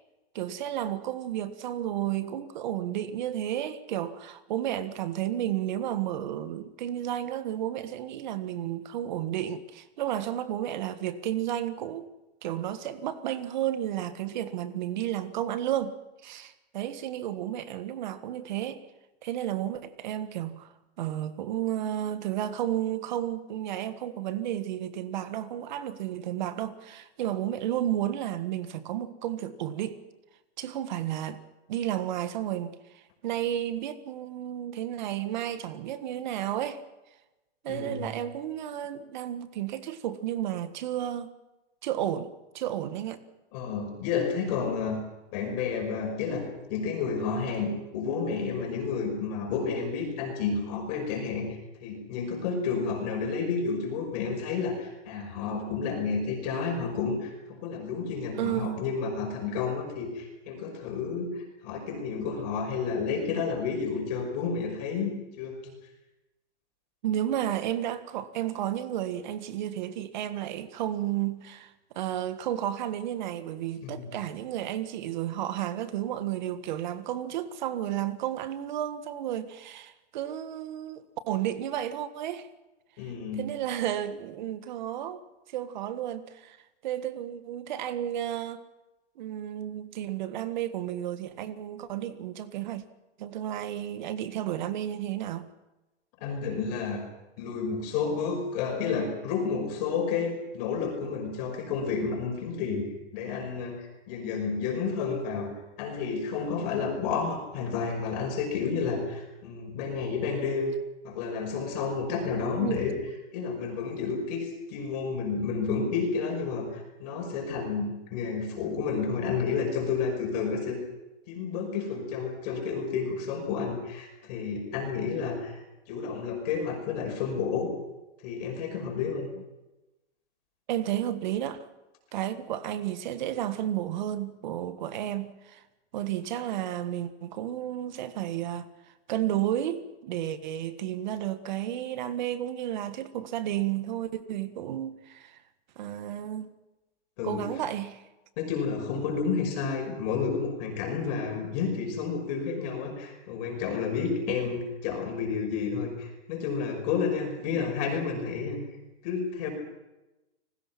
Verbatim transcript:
Kiểu, sẽ làm một công việc xong rồi cũng cứ ổn định như thế, kiểu, bố mẹ cảm thấy mình nếu mà mở kinh doanh các thứ, bố mẹ sẽ nghĩ là mình không ổn định. Lúc nào trong mắt bố mẹ là việc kinh doanh cũng, kiểu, nó sẽ bấp bênh hơn là cái việc mà mình đi làm công ăn lương. Đấy, suy nghĩ của bố mẹ lúc nào cũng như thế. Thế nên là bố mẹ em, kiểu, ờ, cũng, ơ thực ra không không nhà em không có vấn đề gì về tiền bạc đâu, không có áp lực gì về tiền bạc đâu. Nhưng mà bố mẹ luôn muốn là mình phải có một công việc ổn định, chứ không phải là đi làm ngoài xong rồi nay biết thế này, mai chẳng biết như thế nào ấy. Thế nên là em cũng, ơ, đang tìm cách thuyết phục nhưng mà chưa chưa ổn, chưa ổn anh ạ. Ờ, với lại thế còn, ờ, bạn bè và ý là những cái người họ hàng của bố mẹ em và những người mà bố mẹ em biết, anh chị họ của em chẳng hạn, thì những có có trường hợp nào để lấy ví dụ cho bố mẹ em thấy là, à, họ cũng làm nghề tay trái, họ cũng không có làm đúng chuyên ngành họ học Ừm. nhưng mà họ thành công á, thì em có thử hỏi kinh nghiệm của họ hay là lấy cái đó làm ví dụ cho bố mẹ thấy chưa? Nếu mà em đã có em có những người anh chị như thế thì em lại không ờ, không khó khăn đến như này, bởi vì tất Ừm, cả những người anh chị rồi họ hàng các thứ mọi người đều kiểu làm công chức xong rồi làm công ăn lương xong rồi cứ ổn định như vậy thôi ấy. Thế ừm. nên là ừ, khó, siêu khó luôn. Thế, thế, thế anh ờ, ừm, tìm được đam mê của mình rồi thì anh có định trong kế hoạch trong tương lai anh định theo đuổi đam mê như thế nào? Anh định là lùi một số bước, ờ, ý là rút một số cái nỗ lực của mình cho cái công việc mà anh kiếm tiền để anh ờ, dần dần dấn thân vào. Anh thì không có phải là bỏ hoàn toàn mà là anh sẽ kiểu như là ừm, ban ngày với ban đêm hoặc là làm song song một cách nào đó Ừ. để ý là mình vẫn giữ cái chuyên môn, mình mình vẫn biết cái đó nhưng mà nó sẽ thành nghề phụ của mình thôi. Anh nghĩ là trong tương lai từ từ nó sẽ chiếm bớt cái phần trăm trong cái ưu tiên cuộc sống của anh. Thì anh nghĩ là chủ động lập kế hoạch với lại phân bổ, thì em thấy có hợp lý không? Em thấy hợp lý đó. Cái của anh thì sẽ dễ dàng phân bổ hơn của của em. Thôi thì chắc là mình cũng sẽ phải à, cân đối để tìm ra được cái đam mê cũng như là thuyết phục gia đình thôi thì cũng à, cố Ừ, gắng vậy. nói chung là không có đúng hay sai, mỗi người có một hoàn cảnh và giá trị sống mục tiêu khác nhau á, mà quan trọng là biết em chọn vì điều gì thôi. Nói chung là cố lên nha, nghĩa là hai đứa mình hãy cứ theo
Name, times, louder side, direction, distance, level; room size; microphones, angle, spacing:
voice 1, 0.4-12.1 12.4-16.0 16.2-18.8 19.2-20.7 21.0-30.0 30.6-31.4 31.7-36.8 37.6-41.3 41.8-43.2 58.4-58.8 67.0-82.5 83.4-85.2 85.5-86.6 86.8-88.6 89.2-92.8 93.2-95.5 104.2-104.5 112.6-112.8 130.7-131.7 132.1-135.6 135.9-138.7 139.1-145.4 145.8-146.5 147.2-148.0 154.4-154.5 157.6-157.7, right 11 dB, 40° right, 1.6 m, -32 dB
voice 2, 37.7-38.1 43.5-45.0 45.3-51.6 51.8-65.7 73.8-74.1 83.0-83.5 96.2-97.0 97.4-102.8 103.1-105.5 105.8-110.7 111.0-112.9 113.3-120.8 121.3-125.6 125.9-127.7 128.2-129.3 147.2-147.5 148.4-158.6 159.0-159.5, left 5 dB, 35° left, 5.6 m, -31 dB
29.0 x 20.5 x 5.9 m
hypercardioid pair, 160°, 35 cm